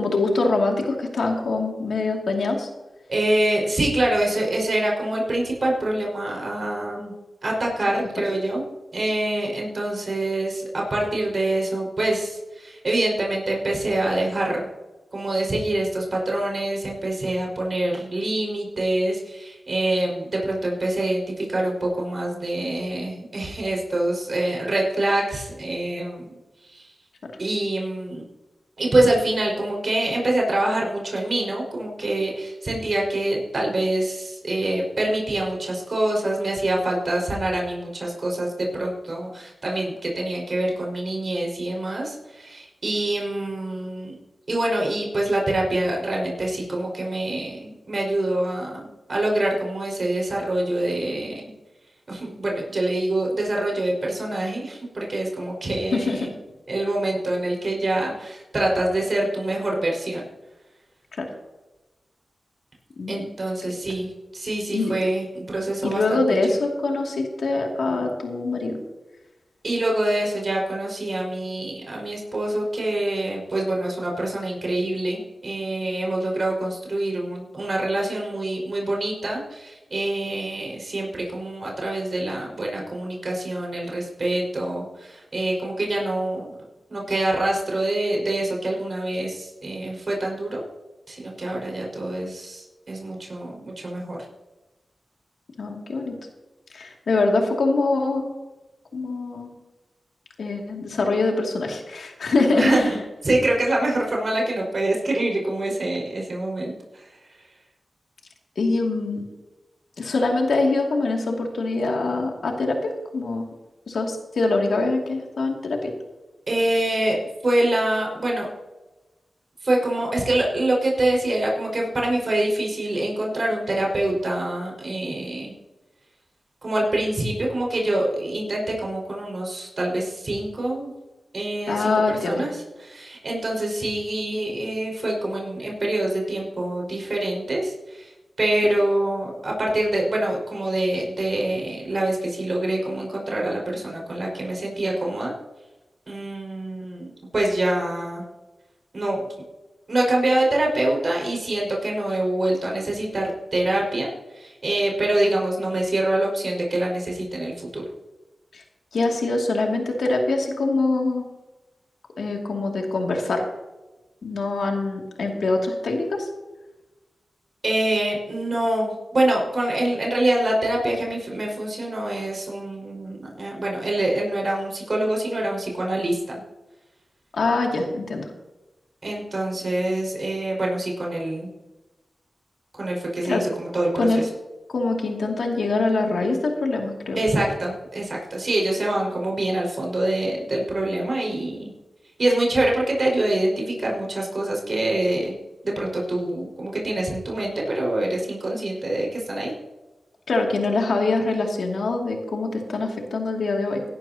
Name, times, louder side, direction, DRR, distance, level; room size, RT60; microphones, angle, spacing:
voice 1, 0.0-2.7 55.9-56.3 61.1-61.2 63.0-63.3 64.7-64.9 65.8-68.8 95.6-96.1 96.7-98.3 98.9-99.6 100.4-102.9 108.6-109.2 110.0-113.5 113.9-115.9 131.7-132.4 158.5-158.6 158.9-161.2 162.2-163.4 164.2-166.3 177.3-178.3 183.2-183.4 184.0-184.2 184.7-187.2 200.3-203.8, left 3 dB, 85° left, 1 dB, 2.6 m, -24 dB
voice 2, 3.1-7.1 7.4-8.6 8.9-14.7 15.1-26.3 26.6-26.9 27.4-28.2 28.8-44.1 44.5-51.4 52.1-56.3 56.7-60.2 63.1-66.2 69.6-86.5 86.9-90.6 91.1-94.2 102.6-107.2 116.5-118.5 119.6-125.5 126.6-130.9 131.3-138.1 138.4-145.3 146.1-148.2 148.9-149.3 149.9-154.1 154.3-157.8 167.6-176.2 179.0-181.5 182.8-184.3 187.2-191.7 192.2-195.3 195.6-199.5, right 1 dB, 55° right, -1 dB, 5.3 m, -25 dB
18.0 x 12.0 x 2.9 m, 1.1 s
cardioid pair, 60°, 0 cm